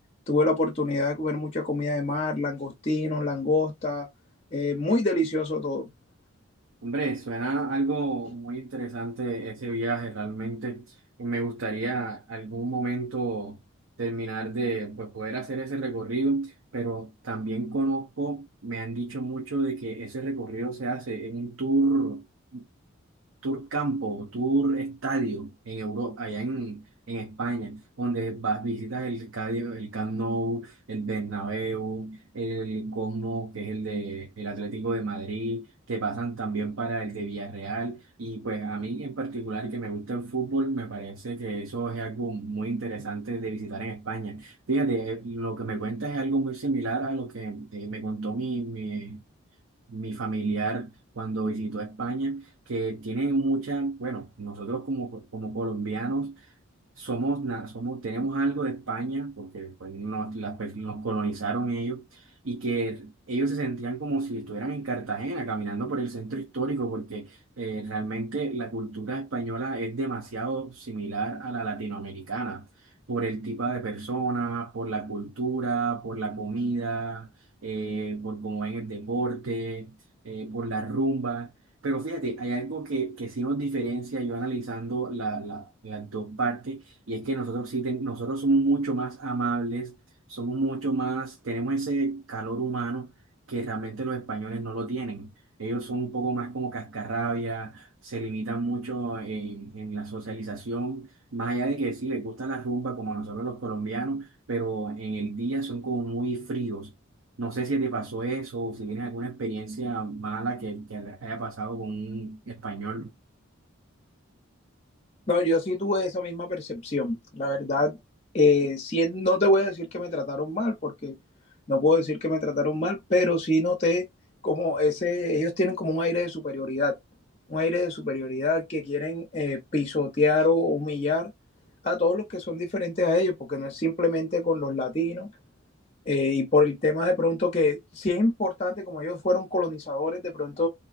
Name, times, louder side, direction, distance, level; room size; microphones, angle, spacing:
voice 1, 0.3-4.1 4.5-5.9 115.3-118.0 118.3-121.2 121.7-124.1 124.4-126.9 127.5-131.3 131.8-135.3 136.1-140.7, left 2 dB, 30° left, 0.6 m, -25 dB
voice 2, 6.8-13.6 14.0-22.3 22.5-22.6 23.4-49.2 49.9-56.5 57.0-77.3 77.6-80.0 80.2-81.5 81.8-90.0 90.3-93.1 93.5-95.3 95.6-106.9 107.4-113.1, right 3 dB, 75° right, 0.7 m, -30 dB
3.5 x 2.6 x 2.5 m
head